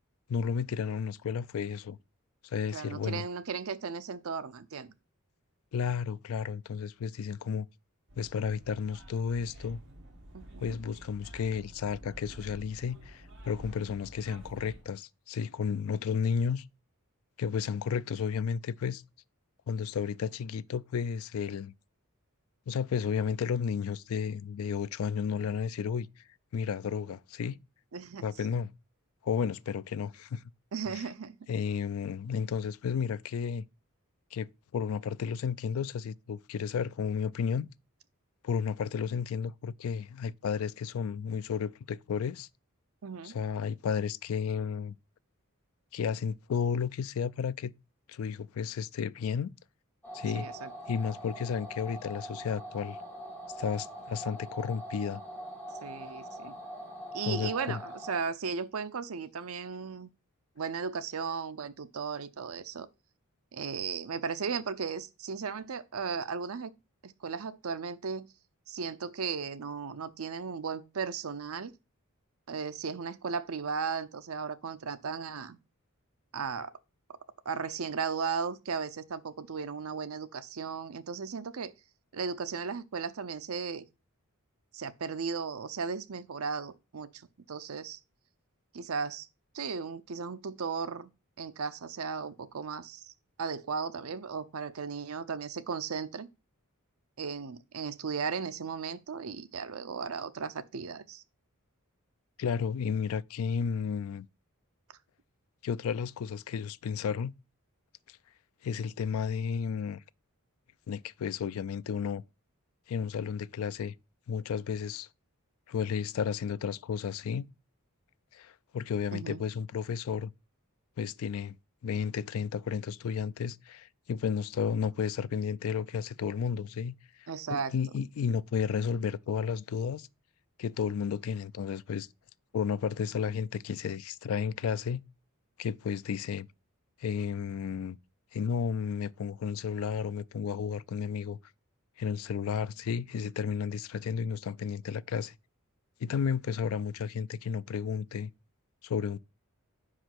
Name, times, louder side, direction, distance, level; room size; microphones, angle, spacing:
voice 1, 0.3-2.0 2.4-3.2 5.7-7.7 8.2-9.8 10.6-16.6 17.4-19.0 19.7-21.7 22.7-26.1 26.5-27.6 28.2-28.7 29.2-30.4 30.9-31.0 31.5-33.6 34.3-37.7 38.4-42.5 43.2-45.0 45.9-47.7 48.1-49.5 50.1-50.5 50.9-53.0 53.6-55.2 57.2-57.8 102.4-104.3 105.6-107.3 108.1-108.2 108.6-110.0 110.9-112.2 112.9-113.9 114.3-115.1 115.7-117.5 118.3-120.3 121.0-121.6 121.8-127.0 127.5-130.1 130.6-132.1 132.5-135.0 135.6-136.5 137.0-138.0 138.3-141.4 142.0-145.3 146.0-148.3 148.8-149.2, left 6 dB, 70° left, 0.3 m, -32 dB
voice 2, 2.7-4.9 10.3-10.8 27.9-28.3 30.7-31.3 43.0-43.4 50.3-50.7 55.8-56.6 57.1-60.1 60.6-62.9 63.5-66.7 67.0-68.3 68.7-71.7 72.5-75.6 76.3-76.8 77.5-81.7 82.1-83.9 84.7-88.0 88.7-89.3 89.5-91.1 91.4-93.1 93.4-96.3 97.2-101.2 119.1-119.4 127.3-127.7, right 5 dB, 75° right, 0.6 m, -36 dB
sound 1, 8.1-14.8, right 1 dB, 60° right, 2.0 m, -50 dB
sound 2, 50.0-58.2, right 1 dB, 10° left, 2.0 m, -43 dB
5.3 x 4.9 x 5.9 m
head